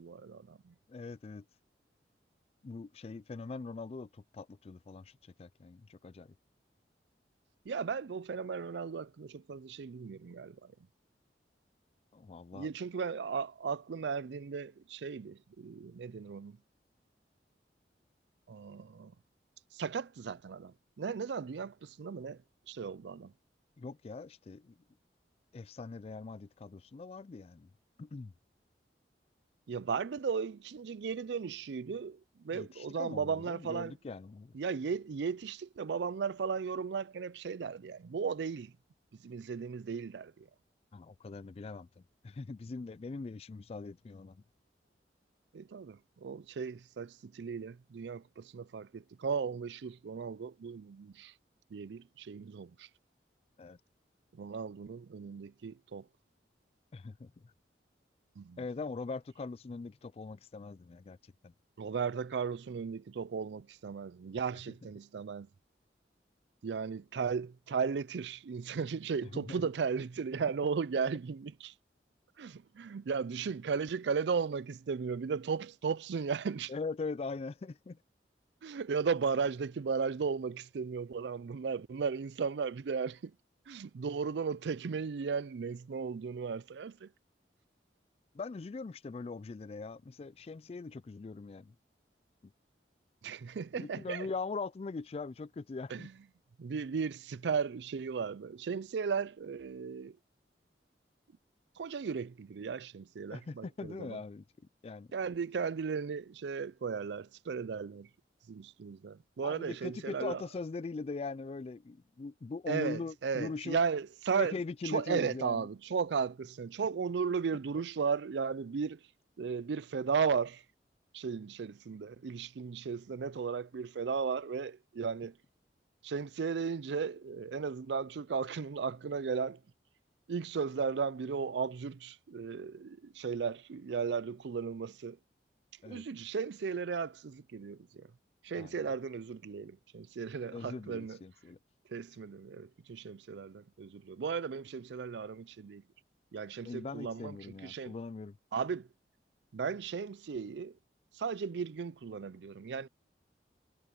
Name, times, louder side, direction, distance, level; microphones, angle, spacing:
voice 1, 0.0-0.7 7.7-10.7 12.5-16.6 18.5-19.1 19.7-22.4 22.7-23.3 29.7-32.2 32.4-34.0 34.5-38.7 39.2-40.5 45.5-51.3 51.7-52.9 54.3-56.1 58.4-58.6 61.8-65.5 66.6-71.7 72.4-76.7 78.6-83.3 83.7-87.1 93.2-94.3 95.9-96.1 96.6-100.2 101.8-104.2 105.1-108.1 108.5-110.4 112.7-119.0 119.4-120.6 121.1-125.3 126.0-129.6 130.3-135.2 135.8-138.1 138.4-141.2 141.9-145.8 146.3-148.0 148.5-148.9 149.5-150.7 151.1-152.9, right 5 dB, 80° right, 0.4 m, -36 dB
voice 2, 0.9-1.4 2.6-5.1 5.4-6.3 12.1-12.7 23.8-24.7 25.5-27.7 28.0-28.3 32.5-34.5 40.9-41.9 42.2-44.4 53.6-53.8 56.9-57.3 58.6-61.2 61.4-61.5 69.3-69.6 76.7-78.0 88.3-91.7 93.7-96.1 103.3-104.4 104.8-105.1 109.4-113.8 114.4-115.7 135.8-136.0 138.5-138.7 140.5-141.6 146.6-148.4, left 4 dB, 35° left, 0.3 m, -41 dB
head